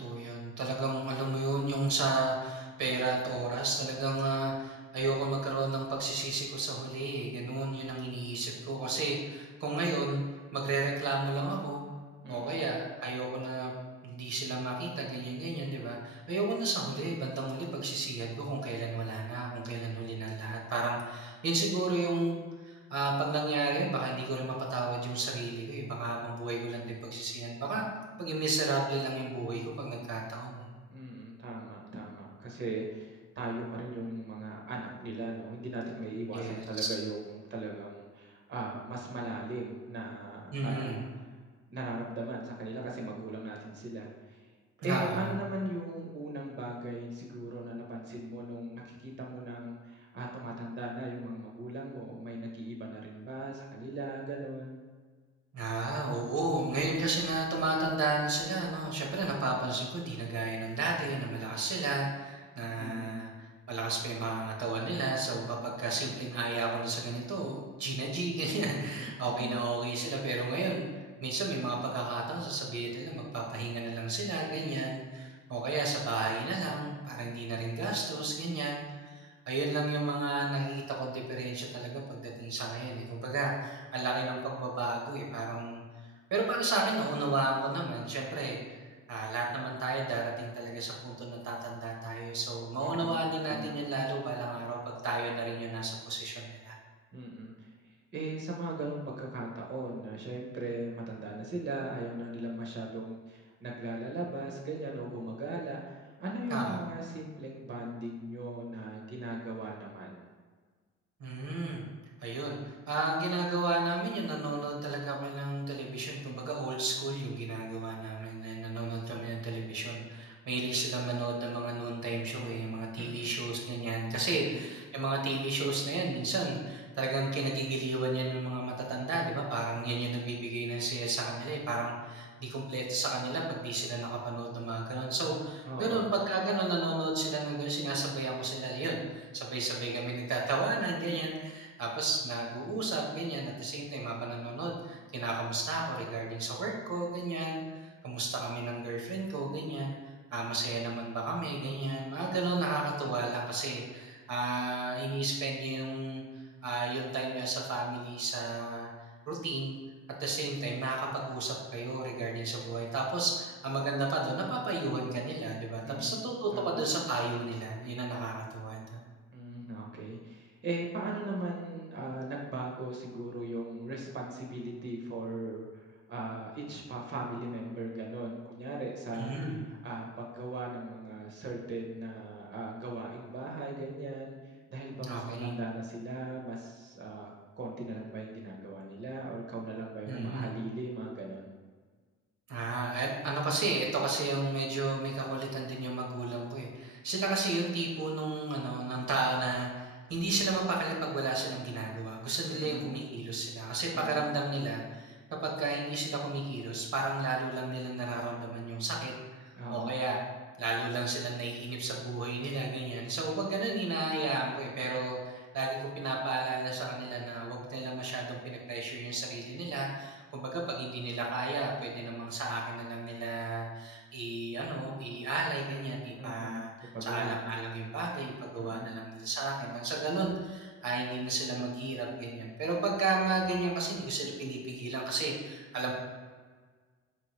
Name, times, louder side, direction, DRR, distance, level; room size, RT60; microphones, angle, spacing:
voice 1, 0.0-10.2 10.5-11.8 12.3-13.7 14.0-27.9 28.2-30.7 36.3-36.9 40.5-41.0 44.8-45.3 55.5-70.8 71.2-85.8 86.3-88.8 89.1-94.8 95.0-96.7 106.5-106.8 111.2-111.8 112.2-149.9 150.3-156.2 156.6-158.9 159.3-159.8 160.2-169.0 179.1-179.6 185.1-185.6 190.1-190.5 192.5-209.1 209.4-210.2 210.6-235.9, right 3 dB, 70° right, -1 dB, 0.9 m, -33 dB
voice 2, 12.2-12.6 30.9-41.0 41.7-44.4 44.8-54.8 62.8-63.2 68.8-69.6 92.8-93.2 93.5-93.7 97.1-97.7 98.1-110.2 122.9-123.4 124.3-124.6 135.6-136.0 165.8-166.2 166.5-166.8 169.3-191.5 202.5-203.0 203.9-204.2 209.6-210.0 226.2-226.6 226.9-227.4 228.6-228.9, right 2 dB, 40° right, -1 dB, 0.7 m, -39 dB
4.3 x 3.0 x 3.0 m, 1.5 s
cardioid pair, 90°, 30 cm